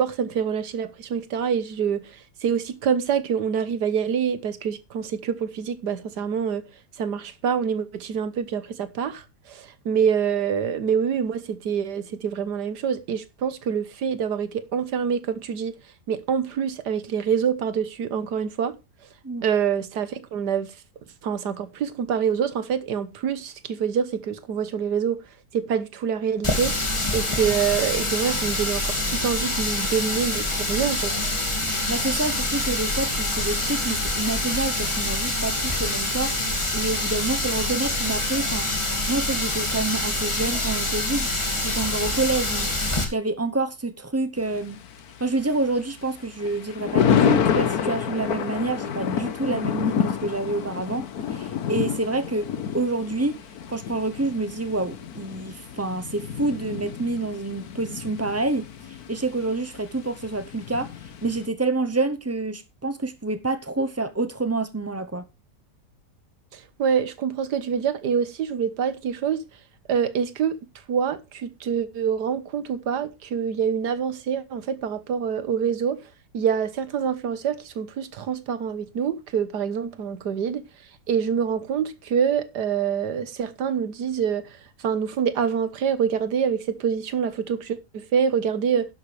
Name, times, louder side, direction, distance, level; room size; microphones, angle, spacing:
voice 1, 0.0-6.6 7.0-15.7 16.1-18.8 19.4-20.7 21.2-25.2 25.5-26.7 27.1-31.1 66.5-69.4 69.9-70.6 70.9-76.0 76.3-80.6 81.1-84.5 84.8-88.9, right 7 dB, 85° right, 1.7 m, -26 dB
Water tap faucet, 26.4-43.0, left 1 dB, 15° left, 2.4 m, -26 dB
voice 2, 31.7-38.6 39.1-41.3 41.6-42.7 43.1-44.8 45.2-52.5 52.7-53.4 53.7-60.9 61.2-65.2, right 2 dB, 25° right, 0.3 m, -28 dB
Thunder, 44.4-61.5, left 8 dB, 70° left, 1.5 m, -28 dB
11.5 x 11.0 x 3.3 m
omnidirectional pair, 1.7 m